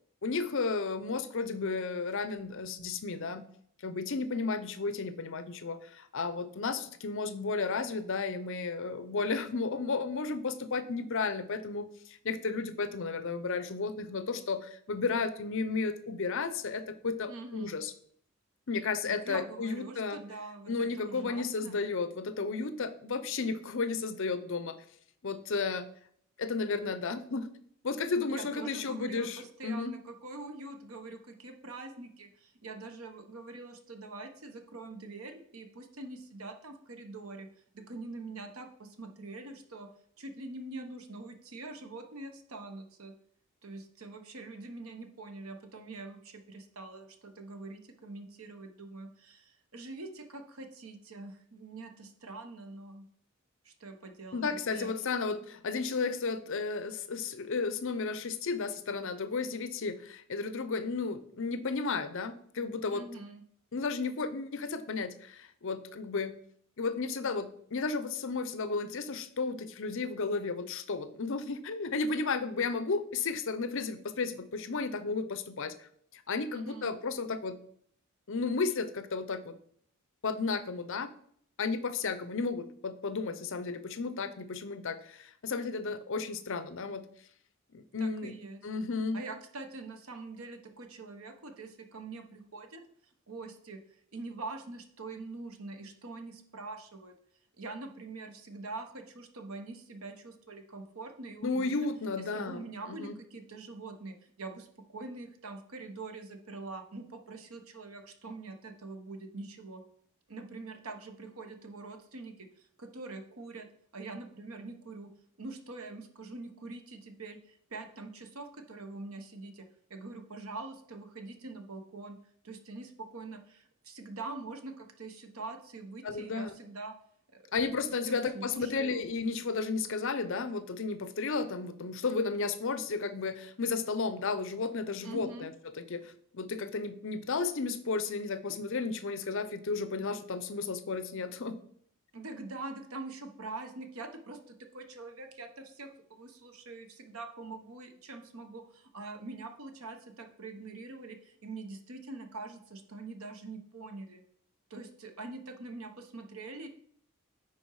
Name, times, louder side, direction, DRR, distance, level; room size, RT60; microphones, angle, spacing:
voice 1, 0.2-3.5 3.8-17.9 18.7-20.2 20.7-24.8 25.2-25.9 26.4-27.5 27.8-30.0 54.3-63.0 63.7-66.4 66.8-75.7 76.1-77.6 78.3-79.5 80.2-81.1 81.6-87.0 87.7-88.4 88.6-89.2 101.4-103.2 126.0-126.5 127.5-135.5 135.9-141.6, left 4 dB, 65° left, 13 dB, 0.7 m, -33 dB
voice 2, 17.3-17.8 19.1-21.8 28.3-37.5 37.7-39.9 40.2-43.1 43.6-53.0 53.6-54.9 62.9-63.4 76.5-76.9 88.0-88.6 89.1-92.8 93.3-93.8 94.1-97.1 97.6-101.7 102.3-109.8 110.3-113.7 113.9-115.1 115.4-122.2 122.4-126.9 128.1-129.0 135.0-135.5 142.1-154.2 154.7-156.7, right 3 dB, 80° right, 6 dB, 1.1 m, -44 dB
9.6 x 4.4 x 4.8 m, 0.63 s
head